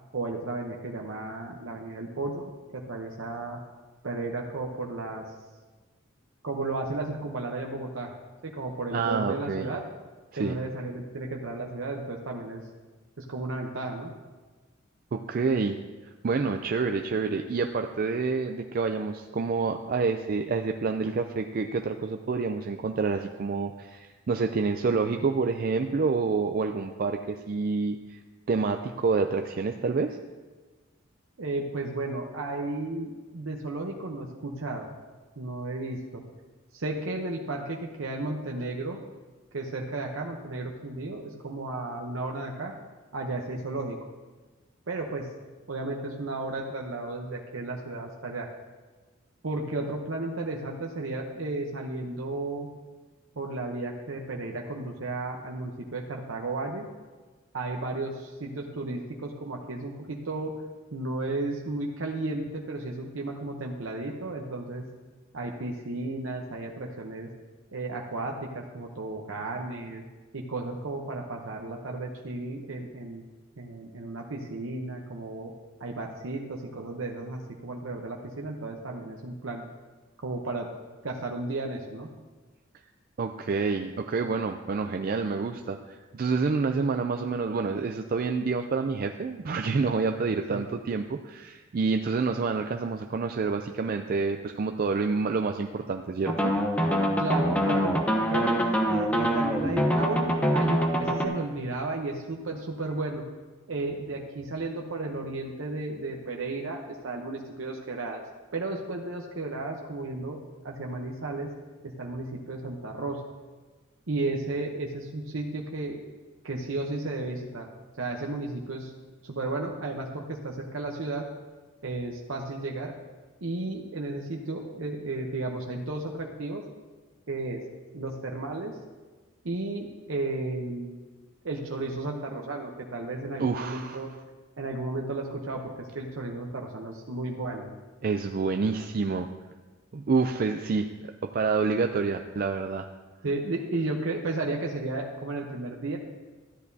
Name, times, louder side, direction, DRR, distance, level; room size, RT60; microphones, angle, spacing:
voice 1, 0.1-3.6 4.0-5.3 6.4-8.1 8.4-9.8 10.4-12.6 13.2-14.1 31.4-34.9 35.4-36.2 36.7-39.0 39.5-42.7 43.1-44.0 44.9-45.3 45.7-48.5 49.4-52.7 53.4-56.9 57.5-60.5 60.9-64.9 65.3-67.3 67.7-70.0 70.3-73.2 73.6-75.5 75.8-79.6 80.2-80.7 81.0-82.1 90.5-90.7 97.2-97.9 98.3-103.2 103.7-108.2 108.5-110.4 110.6-111.5 112.0-113.2 114.1-116.0 116.4-117.7 118.0-118.9 119.2-121.2 121.8-122.9 123.4-126.6 127.3-127.6 127.9-128.7 129.4-131.0 131.4-134.1 134.6-137.7 143.2-146.0, right 2 dB, 80° right, 0 dB, 0.8 m, -33 dB
voice 2, 8.9-9.7 10.3-10.6 15.1-15.8 16.0-28.2 28.5-30.2 83.2-96.5 133.4-134.0 138.0-139.3 139.9-142.9, right 4 dB, 45° right, 5 dB, 0.4 m, -28 dB
Dark Time Funky Sequence, 96.3-101.3, equal, 5° left, 0.8 m, -25 dB
13.0 x 10.5 x 2.7 m, 1.3 s
head